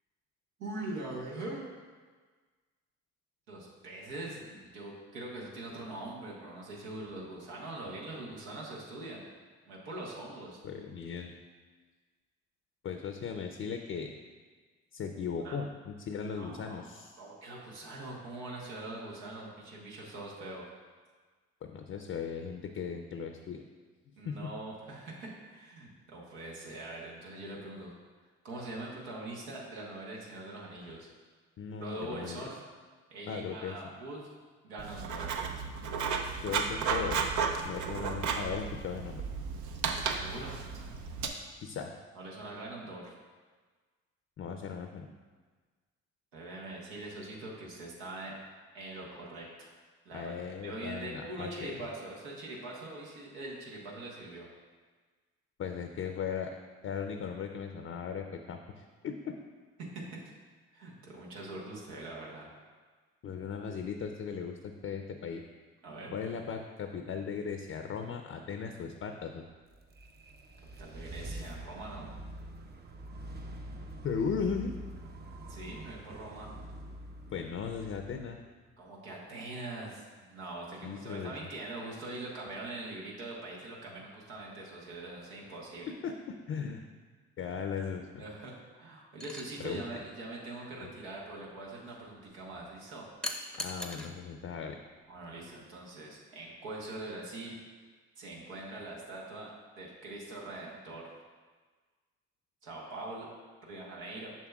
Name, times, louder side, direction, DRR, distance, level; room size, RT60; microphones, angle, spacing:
voice 1, 0.6-1.6 3.5-9.2 9.7-10.6 15.4-15.6 16.4-16.9 17.2-20.7 24.2-27.9 28.4-31.1 31.8-32.6 33.1-34.2 34.6-35.5 40.1-40.6 42.1-43.1 46.3-48.4 48.7-49.7 50.0-50.4 50.6-54.5 59.8-60.2 60.7-62.5 65.8-66.1 70.8-72.1 75.5-76.5 78.8-85.9 88.2-93.1 95.1-97.6 98.2-101.1 102.6-103.3 103.6-104.3, right 2 dB, 85° right, -3 dB, 1.1 m, -43 dB
voice 2, 10.6-11.3 12.8-14.1 14.9-17.1 21.6-23.6 24.3-24.5 31.6-32.4 33.3-33.8 36.4-37.2 37.7-39.2 41.6-41.9 44.4-45.1 50.1-51.8 55.6-56.6 56.8-59.4 63.2-65.4 66.1-69.5 74.0-74.8 77.3-78.4 80.8-81.4 85.9-86.8 87.4-88.2 89.6-89.9 90.8-90.9 93.6-94.8, left 6 dB, 45° left, 5 dB, 0.5 m, -37 dB
Writing, 34.8-41.3, right 5 dB, 65° right, 0.7 m, -34 dB
sound 1, 69.5-78.8, right 1 dB, 30° right, 0.7 m, -45 dB
sound 2, 89.2-89.5 93.2-94.1 95.5-95.7, left 1 dB, ahead, 0.7 m, -38 dB
7.2 x 5.7 x 2.4 m, 1.4 s
hypercardioid pair, 55°, 32 cm